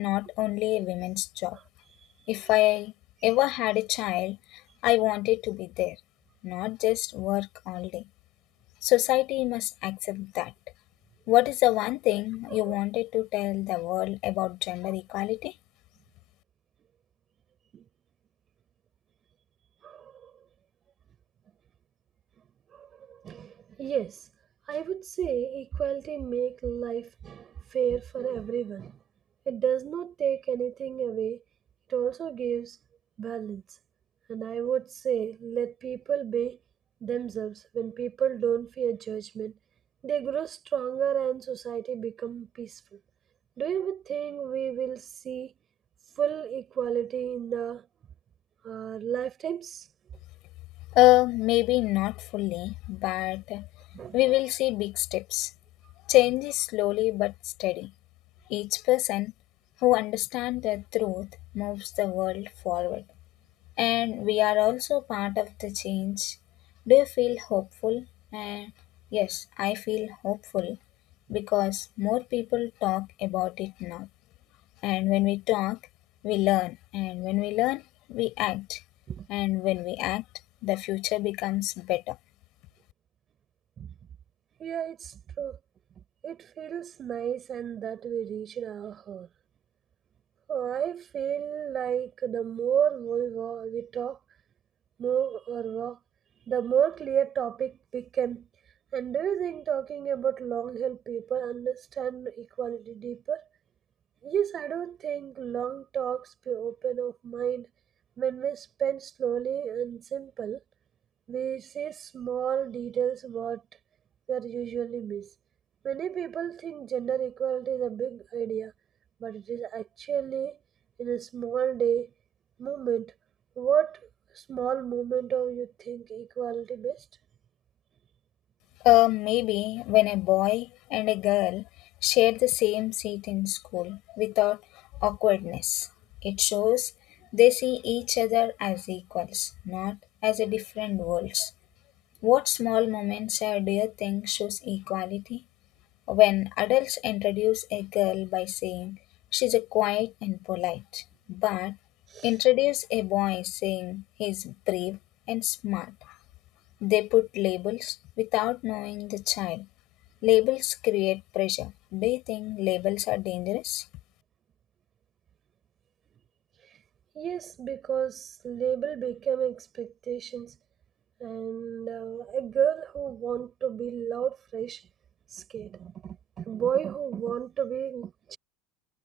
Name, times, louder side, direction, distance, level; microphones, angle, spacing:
voice 1, 0.0-1.6 2.3-2.9 3.2-6.0 6.4-8.0 8.8-10.5 11.3-15.6 50.9-53.7 54.1-55.5 56.1-57.9 58.5-59.3 59.8-63.0 63.8-66.4 66.9-68.1 68.3-68.7 69.1-70.8 71.3-74.1 74.8-75.8 76.2-78.8 79.3-80.2 80.6-82.2 128.8-131.7 132.0-134.6 135.0-135.9 136.2-136.9 137.3-141.5 142.2-145.4 146.1-149.0 149.3-151.8 152.2-155.0 155.3-156.0 156.8-159.7 160.2-163.9, left 19 dB, 55° left, 5.3 m, -26 dB
voice 2, 19.8-20.3 22.7-24.3 24.6-29.0 29.5-31.4 31.9-32.8 33.2-33.8 34.3-36.6 37.0-39.5 40.0-43.0 43.6-45.5 46.1-47.9 48.6-49.9 53.9-54.2 79.1-79.3 83.8-83.9 84.6-85.6 86.2-89.3 90.5-94.2 95.0-96.0 96.5-98.5 98.9-103.4 104.2-107.7 108.2-110.6 111.3-113.6 114.3-115.3 115.8-118.7 119.2-120.6 121.0-122.1 122.6-123.1 123.6-124.1 124.3-127.1 152.1-152.3 166.6-166.8 167.1-170.6 171.2-174.9 175.3-178.4, right 9 dB, 35° right, 4.7 m, -31 dB
supercardioid pair, 105°, 0 cm